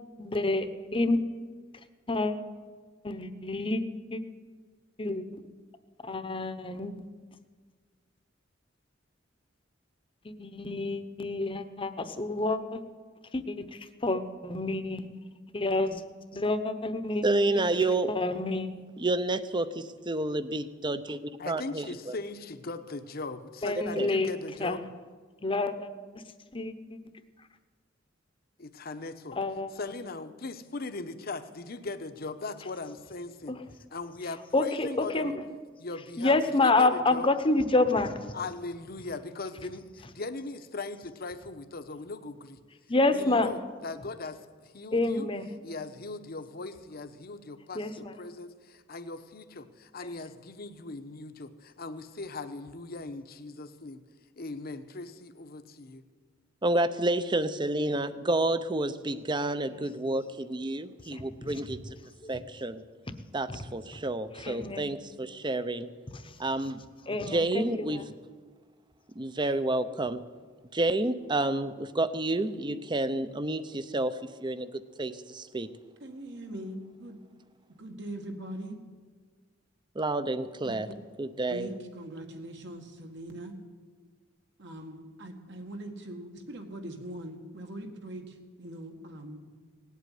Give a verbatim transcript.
the interview and he has worked for me. He has done it Serena, your, for me. Your network is still a bit dodgy. We can't I think she's it. saying she got the job. Serena, did you get the job? Last week. It's her network. Uh, Selena, please put it in the chat. Did you get a job? That's what I'm sensing. And we are praising okay, okay. your behalf. Yes, ma, I've, I've gotten the job, ma. Hallelujah. Because the, the enemy is trying to trifle with us, but we don't go agree. Yes, ma. That God has healed Amen. you. He has healed your voice. He has healed your past, yes, your presence, and your future. And he has given you a new job. And we say hallelujah in Jesus' name. Amen. Tracy, over to you. Congratulations, Selena. God, who has begun a good work in you, he will bring it to perfection. That's for sure. So Amen. Thanks for sharing. Um, Jane, we've you're very welcome. Jane, um, we've got you. You can unmute yourself if you're in a good place to speak. Can you hear me? Good, good day, everybody. Loud and clear. Good day. Thank you. Congratulations, Selena. Um, I, I wanted to, the Spirit of God is one. We have already prayed, you know, um,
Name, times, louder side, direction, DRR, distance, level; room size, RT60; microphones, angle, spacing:
voice 1, 0.2-1.2 2.1-2.3 3.0-3.8 4.1-4.2 5.0-5.4 6.0-6.9 10.2-12.8 13.3-13.6 14.0-15.1 15.5-16.0 16.3-17.2 17.5-17.6 18.1-18.8 23.6-24.3 24.6-24.8 25.4-25.9 26.5-27.0 29.4-29.7 34.5-35.3 36.2-38.2 42.9-43.5 44.9-45.5 47.7-48.1 50.0-50.1 59.7-59.8 61.1-61.5 62.2-62.4 64.4-64.9 67.1-68.1, left 2 dB, 25° left, 9 dB, 0.9 m, -28 dB
voice 2, 17.2-18.1 19.0-21.2 21.5-22.1 24.0-24.1 56.6-61.8 62.3-62.8 63.3-65.9 66.4-66.8 67.3-68.0 69.2-70.2 70.7-74.7 75.0-75.7 80.0-80.9 81.2-81.7, right 2 dB, 25° right, 13 dB, 0.7 m, -29 dB
voice 3, 21.4-24.8 28.6-29.4 29.7-33.6 33.9-35.3 35.8-37.3 38.3-42.6 43.1-45.3 45.6-54.0 54.4-56.1, left 3 dB, 50° left, 9 dB, 0.9 m, -39 dB
voice 4, 76.0-77.2 77.8-78.8 80.6-80.7 81.5-83.6 84.6-89.5, right 1 dB, 65° right, 4 dB, 1.9 m, -41 dB
18.0 x 8.4 x 9.4 m, 1.5 s
head